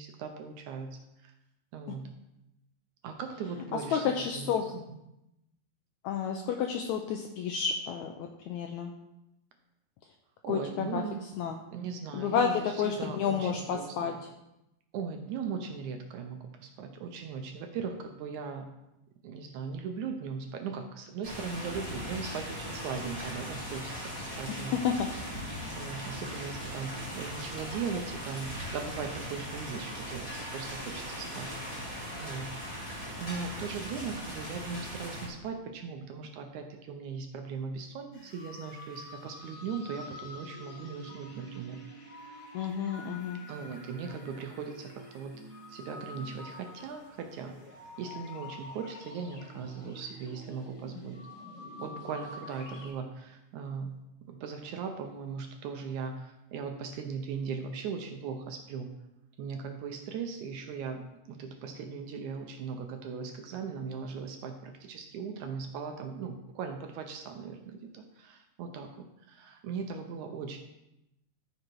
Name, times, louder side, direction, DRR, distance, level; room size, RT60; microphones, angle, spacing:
voice 1, 0.0-1.3 1.7-2.1 3.0-4.8 10.4-11.2 11.7-14.2 14.9-18.7 19.2-24.8 25.8-31.5 32.2-41.8 43.5-45.4 45.7-47.6 48.0-51.2 51.8-54.0 54.3-58.9 59.4-69.0 69.3-70.6, right 6 dB, 75° right, 5 dB, 1.9 m, -39 dB
voice 2, 3.9-4.7 6.0-8.9 10.5-11.0 11.4-11.5 12.1-12.5 12.8-14.1 24.5-25.1 42.5-43.4, left 7 dB, 80° left, 4 dB, 1.7 m, -30 dB
sound 1, 21.2-35.3, equal, 10° left, 2.4 m, -39 dB
sound 2, 38.1-52.9, left 2 dB, 40° left, 1.5 m, -47 dB
14.0 x 5.1 x 4.6 m, 0.89 s
omnidirectional pair, 3.9 m